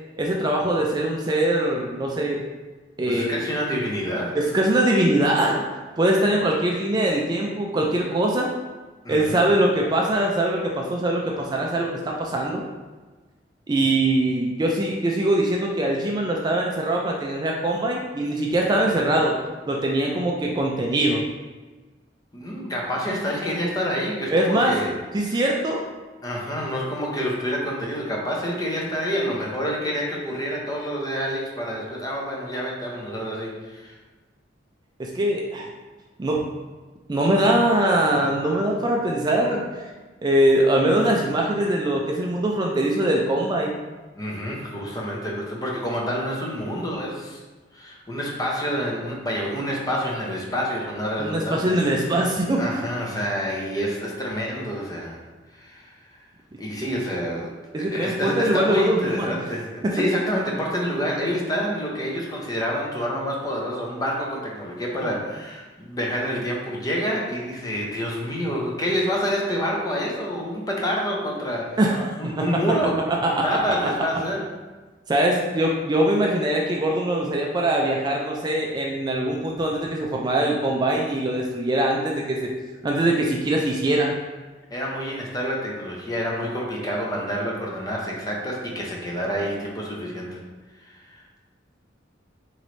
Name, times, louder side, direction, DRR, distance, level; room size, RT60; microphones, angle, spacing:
voice 1, 0.2-2.4 3.0-3.4 4.4-5.6 6.0-8.5 9.1-12.6 13.7-19.4 19.7-21.2 24.3-24.7 25.1-25.8 35.0-35.7 36.2-36.5 37.1-39.8 40.2-43.8 51.2-52.8 57.7-59.4 59.8-60.0 65.0-65.2 71.8-72.6 73.1-73.7 75.1-82.5 82.8-84.1, right 1 dB, 25° right, -1 dB, 0.3 m, -22 dB
voice 2, 3.1-4.3 9.0-9.4 22.3-24.9 25.3-25.4 26.2-34.0 44.2-47.4 47.7-51.8 52.6-55.2 55.5-56.2 56.6-57.5 57.8-71.8 72.2-73.0 73.3-74.4 84.7-90.4 90.8-91.2, equal, 20° left, -2 dB, 0.6 m, -28 dB
3.8 x 3.1 x 3.1 m, 1.3 s
head